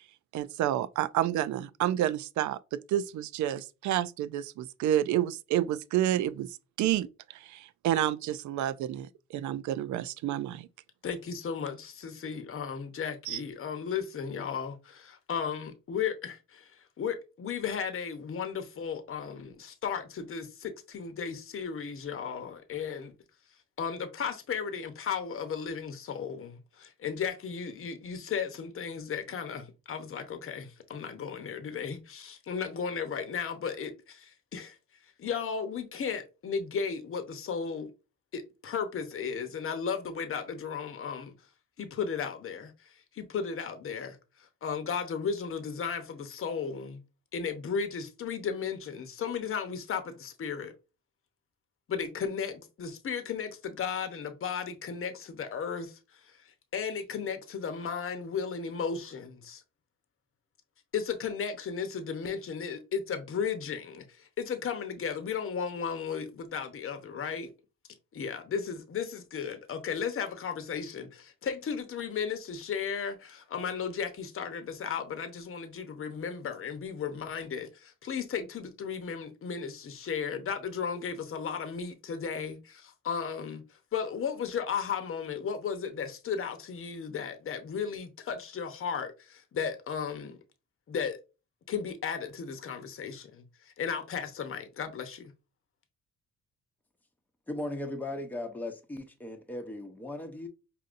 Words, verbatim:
And so I, I'm gonna I'm gonna stop. But this was just, Pastor, this was good. It was it was good. It was deep, and I'm just loving it. And I'm gonna rest my mic. Thank you so much, Sissy, um, Jackie. Um, listen, y'all, um, we're we're we've had a wonderful um, start to this sixteen day series, y'all, and um, the prosperity and power of a living soul. And Jackie, you you you said some things that kind of, I was like, okay, I'm not going there today. I'm not going there right now. But it, y'all, we can't negate what the soul it, purpose is. And I love the way Doctor Jerome um he put it out there. He put it out there. Um, God's original design for the soul, and it bridges three dimensions. So many times we stop at the spirit, but it connects, the spirit connects to God, and the body connects to the earth, and it connects to the mind, will, and emotions. It's a connection, it's a dimension, it, it's a bridging, it's a coming together. We don't want one wi- without the other, right? Yeah, this is this is good. Okay, let's have a conversation. Take two to three minutes to share. Um, I know Jackie started us out, but I just wanted you to remember and be reminded. Please take two to three min- minutes to share. Doctor Jerome gave us a lot of meat today. Um, but what was your aha moment? What was it that stood out to you that that really touched your heart? That um that can be added to this conversation? And I'll pass the mic. God bless you. Good morning, everybody. God bless each and every one of you.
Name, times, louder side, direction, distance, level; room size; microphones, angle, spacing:
voice 1, 0.3-6.5 6.8-10.7 13.3-13.4, right 12 dB, 70° right, 0.5 m, -29 dB
voice 2, 11.0-23.1 23.8-34.8 35.2-37.9 38.3-41.3 41.8-47.0 47.3-50.7 51.9-59.6 60.9-67.5 68.1-90.4 90.9-91.2 91.7-95.3, left 6 dB, 45° left, 0.9 m, -35 dB
voice 3, 97.5-100.5, left 1 dB, 5° left, 0.8 m, -37 dB
5.1 x 2.7 x 2.5 m
cardioid pair, 90°, 30 cm